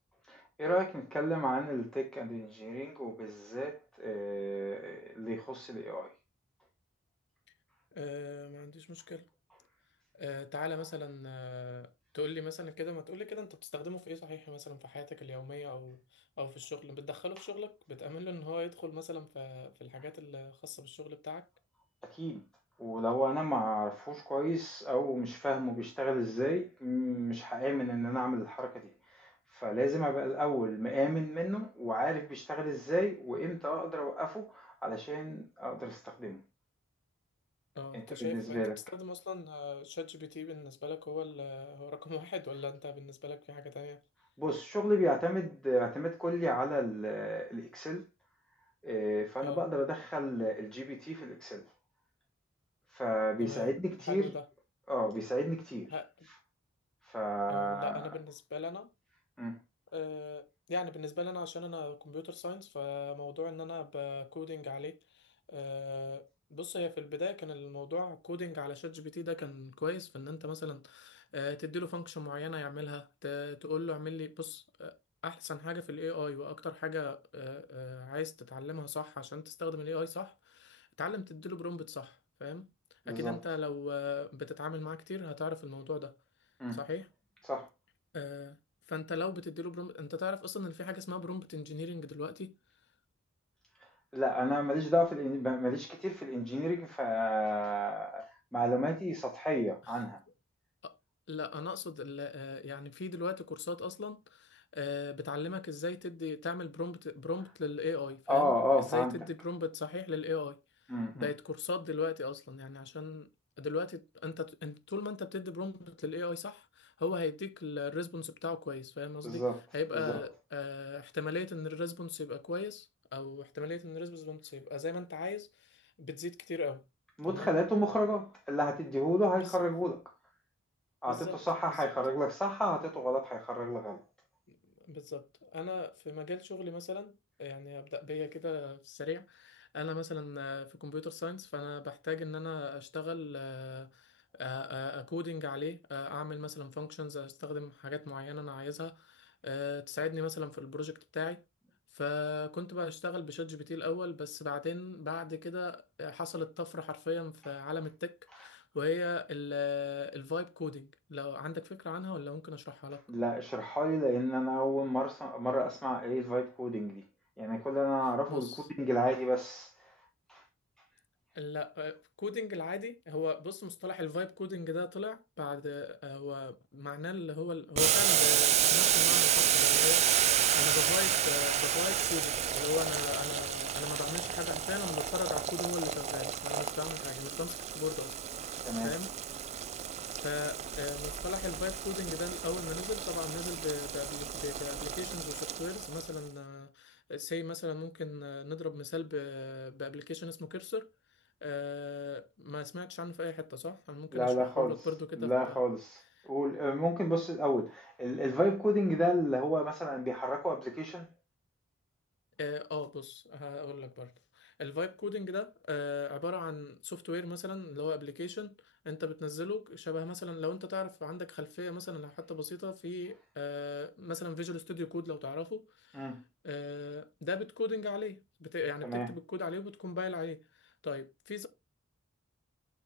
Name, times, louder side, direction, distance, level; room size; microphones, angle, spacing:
voice 1, 0.3-6.1 22.0-22.4 22.8-36.4 37.9-38.8 44.4-48.0 48.8-51.6 52.9-54.3 54.9-55.9 57.1-58.1 59.4-59.6 83.1-83.4 86.6-86.8 87.4-87.7 94.1-100.2 108.3-109.1 110.9-111.3 119.2-119.6 119.9-120.1 127.2-130.0 131.0-134.0 163.1-167.0 167.4-168.5 168.8-169.9 170.3-170.4 188.6-188.9 204.1-204.7 205.2-206.0 206.3-211.1 225.9-226.2 228.8-229.1, equal, 5° left, 1.1 m, -32 dB
voice 2, 7.9-9.2 10.1-11.9 12.1-16.0 16.4-21.5 37.8-38.7 38.9-44.0 49.4-49.6 53.4-53.7 54.0-54.5 55.9-56.3 57.5-58.9 59.9-65.0 65.5-66.2 66.5-74.9 75.2-82.7 83.1-86.1 86.8-87.1 88.1-88.6 88.9-92.5 100.8-100.9 101.3-110.6 111.1-113.3 113.6-119.4 119.7-122.9 123.1-125.5 126.0-126.8 127.3-127.5 129.4-129.5 131.1-131.4 131.7-131.9 134.5-134.6 134.9-143.9 144.3-151.4 151.9-163.0 168.3-168.6 171.4-188.2 188.8-189.1 190.2-200.9 201.4-205.6 212.4-214.1 214.4-218.6 218.8-225.6 226.4-230.4 230.8-231.5, left 4 dB, 60° left, 0.7 m, -38 dB
Boiling, 177.8-196.2, right 10 dB, 35° right, 0.3 m, -30 dB
7.4 x 5.8 x 3.1 m
head